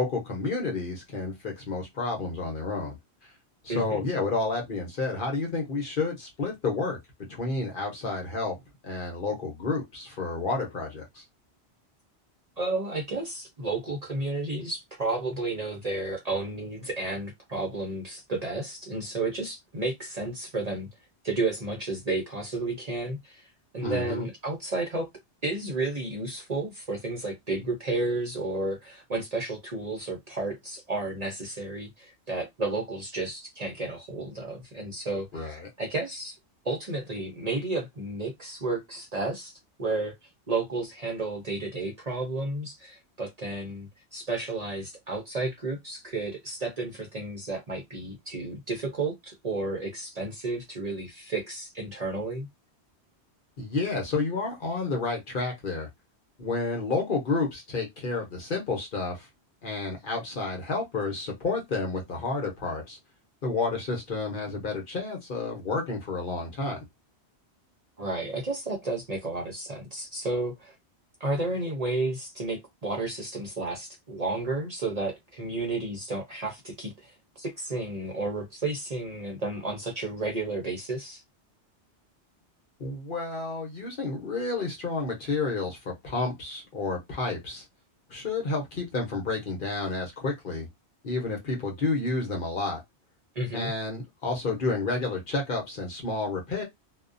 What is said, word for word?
local communities can fix most problems on their own. So, hmm yeah, with all that being said, how do you think we should split the work between outside help and local groups for water projects? Well, I guess local communities probably know their own needs and problems the best, and so it just makes sense for them to do as much as they possibly can. And Hmm then outside help is really useful for things like big repairs or when special tools or parts are necessary that the locals just can't get a hold of. And so Right. I guess ultimately maybe a mix works best where locals handle day-to-day problems, but then specialized outside groups could step in for things that might be too difficult or expensive to really fix internally. Yeah, so you are on the right track there. When local groups take care of the simple stuff and outside helpers support them with the harder parts, the water system has a better chance of working for a long time. Right, I guess that does make a lot of sense. So, are there any ways to make water systems last longer so that communities don't have to keep fixing or replacing them on such a regular basis? Well, using really strong materials for pumps or pipes should help keep them from breaking down as quickly, even if people do use them a lot. Mm-hmm. And also doing regular checkups and small repairs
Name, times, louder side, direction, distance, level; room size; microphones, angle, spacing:
voice 1, 0.0-3.0 3.6-7.0 7.3-8.6 8.8-11.2 23.8-24.3 35.3-35.7 53.6-55.9 56.4-59.3 59.6-63.0 63.4-66.8 82.8-87.6 88.1-90.7 91.0-92.8 93.5-96.6, left 3 dB, 50° left, 1.0 m, -30 dB
voice 2, 3.7-4.0 12.6-20.9 21.2-23.5 23.7-25.1 25.4-36.4 36.6-40.1 40.5-52.5 68.0-70.7 71.2-81.2 93.3-93.7, right 2 dB, 40° right, 0.7 m, -32 dB
2.4 x 2.1 x 2.5 m
omnidirectional pair, 1.1 m